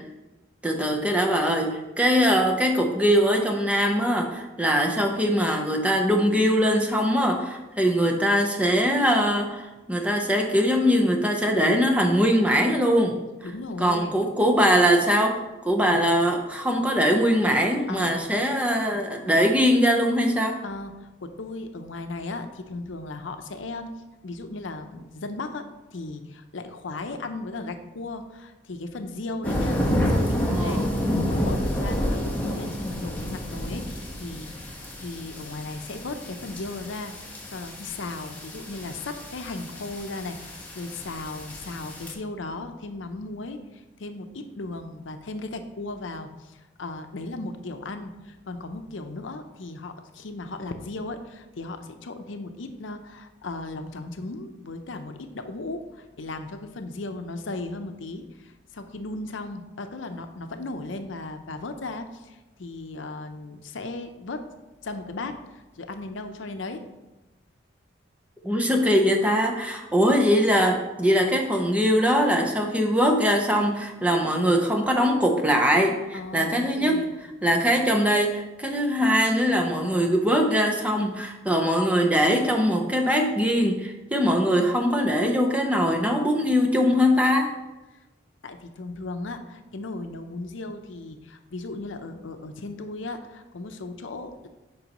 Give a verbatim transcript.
Từ từ cái đã bà ơi, cái ờ, cái cục ghiêu ở trong Nam á, là sau khi mà người ta đun ghiêu lên xong á, thì người ta sẽ ờ, người ta sẽ kiểu giống như người ta sẽ để nó thành nguyên mảng luôn. Đúng Còn rồi. của của bà là sao? Của bà là không có để nguyên mảng Ờ, mà sẽ ờ, để riêng ra luôn hay sao? Ờ, của tôi ở ngoài này á thì thường thường là họ sẽ, ví dụ như là dân Bắc á thì lại khoái ăn với cả gạch cua, thì cái phần riêu đấy nhá, phần riêu như thế này thì để rang cái lên trên một cái mặt nồi ấy, thì thì ở ngoài này sẽ vớt cái phần riêu đó ra, sau đó thì xào, ví dụ như là sắt cái hành khô ra này, rồi xào xào cái riêu đó, thêm mắm muối, thêm một ít đường và thêm cái gạch cua vào. Ờ, đấy là một kiểu ăn. Còn có một kiểu nữa thì họ, khi mà họ làm riêu ấy thì họ sẽ trộn thêm một ít ờ, ờ, lòng trắng trứng với cả một ít đậu hũ để làm cho cái phần riêu nó dày hơn một tí. Sau khi đun xong, à, tức là nó nó vẫn nổi lên và và vớt ra ấy, thì ờ, sẽ vớt ra một cái bát rồi ăn đến đâu cho đến đấy. Ủa sao kỳ vậy ta? Ủa vậy là vậy là cái phần nghêu đó là sau khi vớt ra xong là mọi người không có đóng cục lại, Ờ, là cái thứ nhất, là cái trong đây. Cái thứ hai nữa là mọi người vớt ra xong rồi mọi người để trong một cái bát riêng, chứ mọi người không có để vô cái nồi nấu bún nghêu chung hả ta? Tại vì thường thường á, cái nồi nấu bún riêu thì ví dụ như là ở ở ở trên tôi á, có một số chỗ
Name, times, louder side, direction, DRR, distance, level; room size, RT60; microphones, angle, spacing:
voice 1, 0.6-13.2 13.8-20.6 30.5-30.8 68.4-77.0 77.4-87.5, equal, 5° right, 1 dB, 0.7 m, -22 dB
voice 2, 13.4-14.1 17.9-18.3 20.6-23.9 24.2-25.6 25.9-31.0 31.2-34.5 35.0-64.4 64.8-66.8 76.1-77.1 88.4-94.5, left 2 dB, 80° left, 7 dB, 0.6 m, -36 dB
sound 1, 29.4-42.1, equal, 10° left, 1.1 m, -29 dB
9.1 x 5.4 x 3.0 m, 1.1 s
head